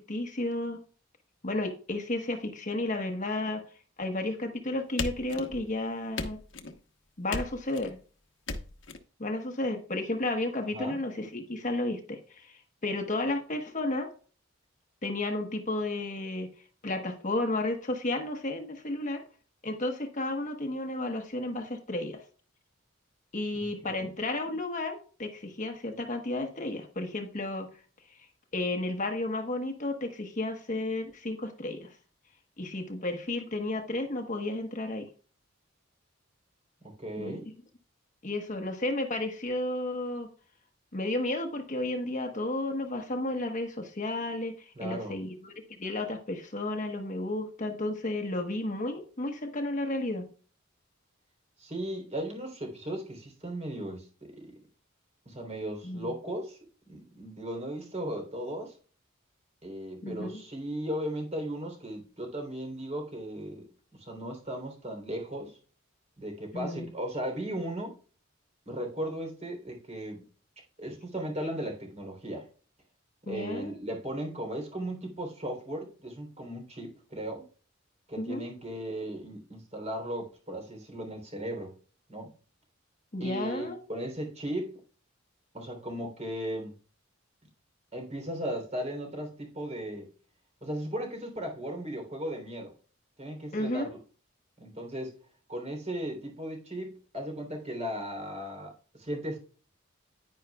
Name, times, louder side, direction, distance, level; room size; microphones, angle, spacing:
voice 1, 0.1-0.8 1.4-3.6 4.0-6.4 7.2-8.0 9.2-14.1 15.0-16.5 16.8-19.2 19.6-22.2 23.3-27.7 28.5-31.9 32.6-35.1 37.2-37.5 38.2-40.3 40.9-45.5 45.8-50.3 55.8-56.1 60.0-60.4 66.5-66.9 73.3-73.7 78.2-78.5 83.1-83.8 93.5-93.9, left 2 dB, 40° left, 1.1 m, -32 dB
sound 1, 5.0-5.8 6.2-6.8 7.3-7.9 8.5-9.0, left 3 dB, 65° left, 1.1 m, -36 dB
voice 2, 23.5-24.1 36.8-37.5 44.8-45.2 51.6-54.6 55.3-56.6 56.9-58.8 59.6-63.7 63.9-65.6 66.2-67.9 68.7-70.2 70.8-72.5 73.3-77.4 78.1-81.7 82.1-82.3 83.2-84.8 85.5-86.7 87.9-90.1 90.6-92.7 93.2-94.0 94.6-95.2 95.5-99.4, right 1 dB, 35° right, 3.3 m, -36 dB
10.5 x 10.0 x 2.3 m
head